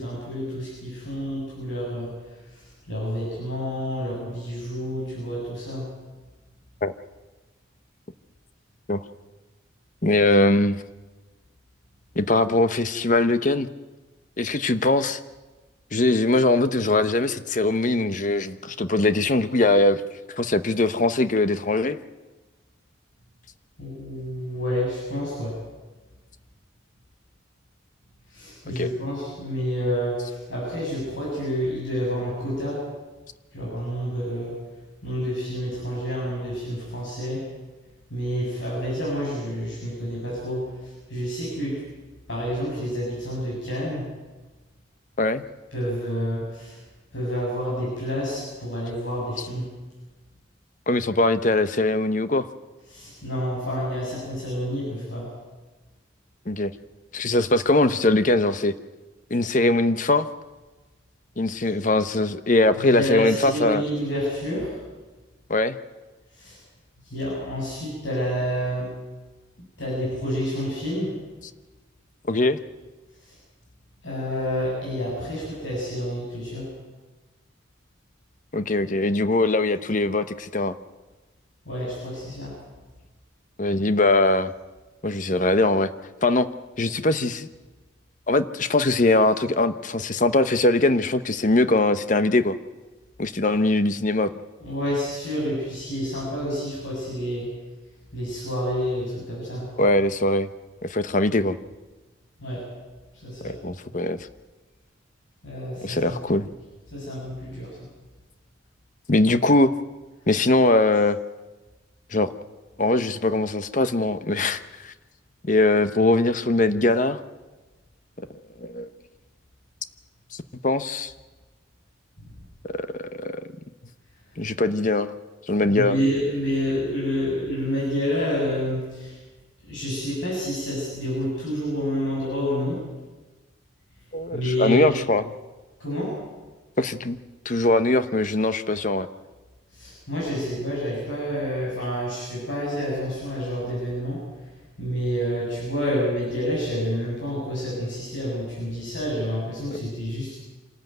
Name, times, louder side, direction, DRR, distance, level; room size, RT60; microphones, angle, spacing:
voice 1, 0.0-5.9 23.8-25.6 28.3-32.8 33.5-34.6 35.0-37.4 38.1-41.8 42.3-44.1 45.7-46.8 47.1-49.7 52.9-55.3 62.8-64.8 66.3-66.6 67.0-68.9 69.8-71.1 73.2-73.3 74.0-76.7 81.7-82.5 94.6-97.5 98.1-99.7 102.4-102.6 103.1-103.6 105.4-106.2 106.9-107.8 122.2-122.3 125.7-129.2 129.7-132.8 134.3-134.9 135.8-136.1 139.7-144.2 144.8-150.4, equal, 70° left, -5 dB, 7.7 m, -28 dB
voice 2, 10.0-10.8 12.2-13.7 14.4-15.2 15.9-20.0 20.3-22.0 28.8-28.9 45.2-45.4 50.9-52.5 56.5-56.7 57.1-58.7 59.3-60.3 61.4-63.8 65.5-65.8 72.3-72.6 78.5-80.8 83.6-84.5 85.0-85.9 86.2-86.5 86.8-87.5 88.3-92.6 93.2-94.3 99.8-100.5 100.8-101.6 103.4-104.3 105.8-106.5 109.1-109.7 110.3-111.2 112.1-112.3 112.8-114.9 115.4-117.2 118.2-118.3 118.6-118.9 120.3-121.1 122.6-123.4 124.4-125.1 125.5-126.0 134.1-135.3 136.8-137.2 137.4-139.1, left 2 dB, 40° left, 12 dB, 0.9 m, -21 dB
26.5 x 13.5 x 9.3 m, 1.2 s
head